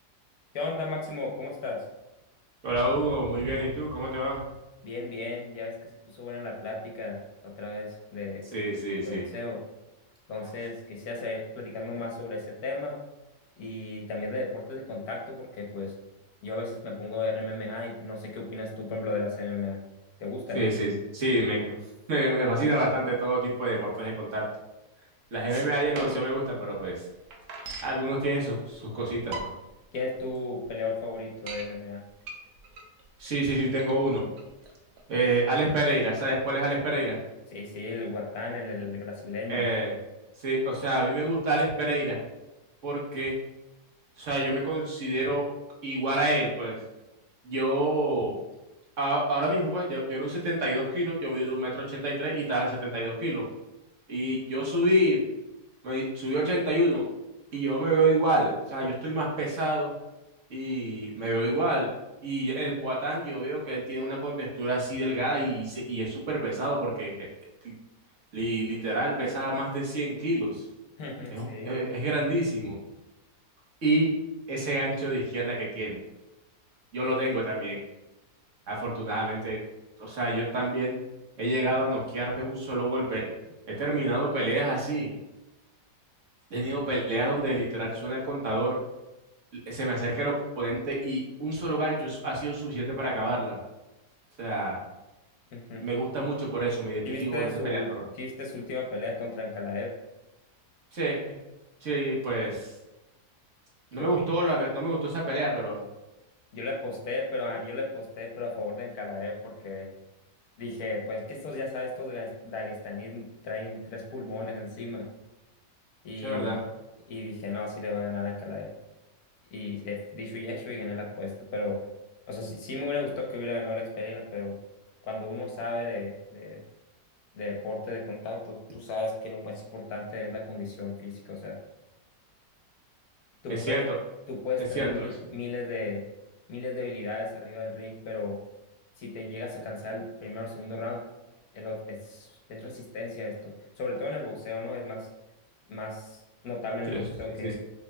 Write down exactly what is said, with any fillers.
¿Qué onda, Máximo? ¿Cómo estás? Hola Hugo, muy bien, ¿y tú? ¿Cómo te va? Bien, bien. Ya ves que se puso buena la plática otra vez de, Sí, sí, de sí. boxeo. Entonces, quisiera seguir platicando más sobre ese tema y también de deportes de contacto, porque pues yo a veces me pongo a ver M M A y no sé qué opinas tú, por ejemplo, de las M M A. ¿Te Sí, gustan? sí, sí, me, me, me fascina bastante todo tipo de deportes de contacto. Las M M A y el boxeo me gustan, pero pues algunos tienen sus, sus cositas, ¿no? ¿Quién es tu peleador favorito de M M A? Sí, sí, sí, tengo uno. Eh, Alex Pereira, ¿sabes cuál es Alex Pereira? Sí, sí, el Guatán, el, el brasileño. Eh, sí, o sea, a mí me gusta Alex Pereira porque, o sea, yo me considero igual a él, pues. Yo, a- ahora mismo, pues, yo tengo setenta y dos kilos, yo mido un metro ochenta y tres y estaba setenta y dos kilos. Y yo subí, me subí ochenta y uno y yo me veo igual, o sea, yo estoy más pesado y me veo igual. Y el Poatán yo veo que tiene una contextura así delgada y, se- y es súper pesado porque Li- literal pesaba más de cien kilos. Es, Sí. es- es grandísimo. Y ese ancho de izquierda que tiene, yo lo tengo también. Afortunadamente, o sea, yo también he llegado a noquear de un solo golpe. He terminado peleas así. He tenido peleas donde literal suena el contador, se me acerca el oponente y un solo gancho ha sido suficiente para acabarla. O sea, me gusta mucho por eso, me ¿Sí identifico con viste ese su, peleador. sí viste su última pelea contra Ankalaev? Sí, sí, pues no ¿Qué me gustó, opinas? la verdad, no me gustó esa pelea, pero Yo le aposté, pero a- yo le aposté, pero a favor de Canadá porque dije, pues que estos ya sabes, estos de Dagestanis traen tres pulmones encima. sí, es Y, verdad. y dije, no, sí le voy a ganar a Canadá. Y de- dicho y hecho, y gané la apuesta. Pero, o sea, sí, sí me hubiera gustado que hubiera ganado Alex Pereira, pero cuando uno sabe de, de, de deporte de contacto, tú sabes que lo más importante es la condición física. O sea, Tú Es puedes, cierto, tú puedes es tener cierto mi- eso. miles de, miles de habilidades arriba del ring, pero si te llegas a cansar el primero o segundo round, es, lo- es- es resistencia a esto. Sobre todo en el boxeo, ¿no? Es más, más notable en Sí, el boxeo sí, que,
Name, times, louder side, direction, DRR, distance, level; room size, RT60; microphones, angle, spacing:
voice 1, 0.5-1.9 4.8-8.4 9.0-9.6 10.3-13.0 13.6-15.9 16.4-19.8 20.2-20.6 25.5-25.6 29.9-32.0 37.5-39.6 71.0-71.7 95.5-95.8 97.0-97.9 98.2-99.9 104.0-104.2 106.5-109.9 110.6-115.1 116.0-116.6 117.1-118.7 119.5-121.8 122.3-124.6 125.0-126.6 127.3-131.6 133.4-133.8 134.3-136.0 136.5-138.4 139.0-141.0 141.5-145.1 145.7-147.5, left 3 dB, 65° left, 0 dB, 1.2 m, -35 dB
voice 2, 2.6-4.4 8.5-9.3 20.5-21.7 22.1-24.4 25.3-27.0 27.8-29.3 33.2-34.2 35.1-37.2 39.5-39.9 40.4-42.2 42.8-43.4 44.2-45.5 45.8-46.7 47.4-48.4 49.0-53.4 54.1-55.2 55.8-57.0 57.5-59.9 60.5-61.9 62.2-67.3 67.6-67.7 68.3-70.6 71.3-72.8 73.8-74.1 74.5-76.0 76.9-77.8 78.7-79.6 80.0-81.0 81.4-83.3 83.8-85.1 86.5-88.8 89.7-93.6 94.4-94.8 95.8-98.0 100.9-101.4 101.8-102.7 103.9-105.8 116.2-116.6 133.5-134.0 134.7-135.1 146.9-147.5, right 1 dB, 50° right, -4 dB, 1.3 m, -28 dB
sound 1, 25.5-26.4 26.8-26.9 27.1-28.0 28.7-28.8 29.2-29.8 30.3-30.4 30.6-30.7 31.1-31.7 32.2-35.1, right 3 dB, 85° right, 1.3 m, -39 dB
6.0 x 3.4 x 2.2 m, 0.98 s
omnidirectional pair, 1.8 m